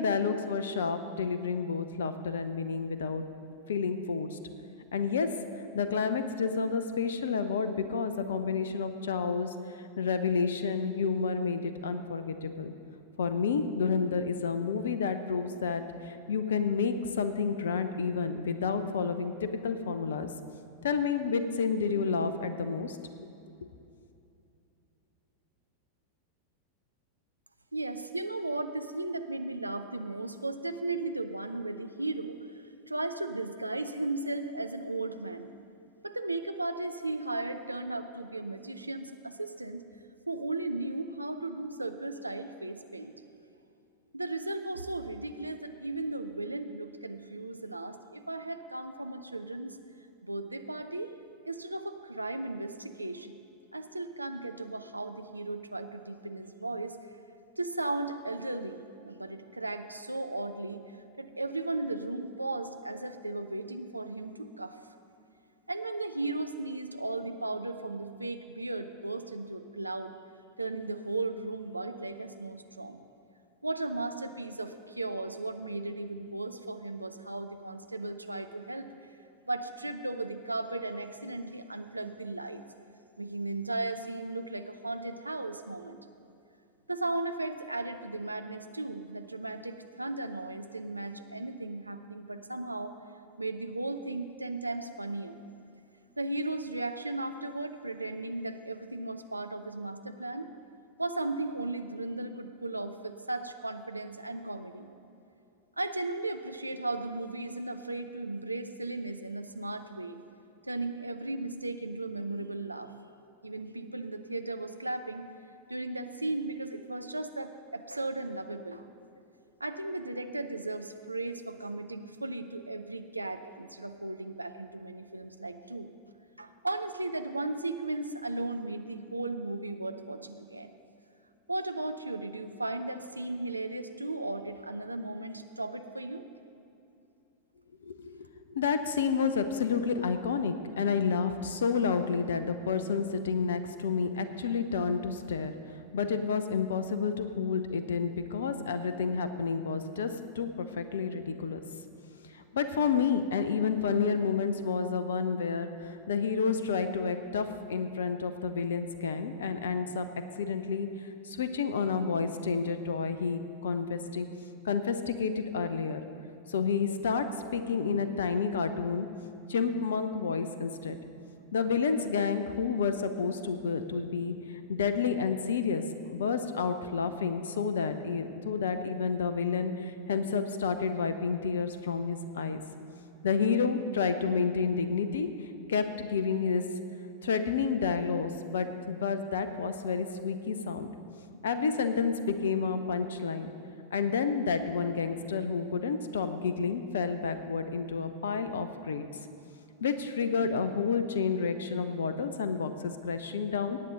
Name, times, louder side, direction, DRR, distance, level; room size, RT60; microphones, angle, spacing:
voice 1, 0.0-3.2 3.7-4.4 4.9-5.3 5.7-12.7 13.2-20.3 20.8-23.0 137.8-145.5 145.9-151.6 152.3-160.1 160.4-160.9 161.3-164.3 164.6-166.0 166.5-167.2 167.5-169.1 169.5-171.0 171.5-182.6 183.2-185.3 185.7-186.6 187.2-190.9 191.4-193.5 193.9-199.1 199.8-203.8, left 5 dB, 65° left, 10 dB, 0.6 m, -30 dB
voice 2, 27.7-35.5 36.0-39.8 40.3-43.1 44.1-49.8 50.2-51.1 51.4-53.3 53.7-57.0 57.6-60.8 61.2-64.8 65.7-70.1 70.6-73.0 73.6-79.1 79.5-82.6 83.2-86.0 86.9-92.9 93.4-95.4 96.2-100.5 101.0-104.9 105.8-110.2 110.7-112.9 113.4-115.3 115.7-118.9 119.6-125.9 126.4-130.8 131.5-136.2, right 2 dB, 85° right, 8 dB, 0.6 m, -36 dB
18.0 x 8.7 x 3.9 m, 2.7 s
figure-of-eight pair, 90°, 0 cm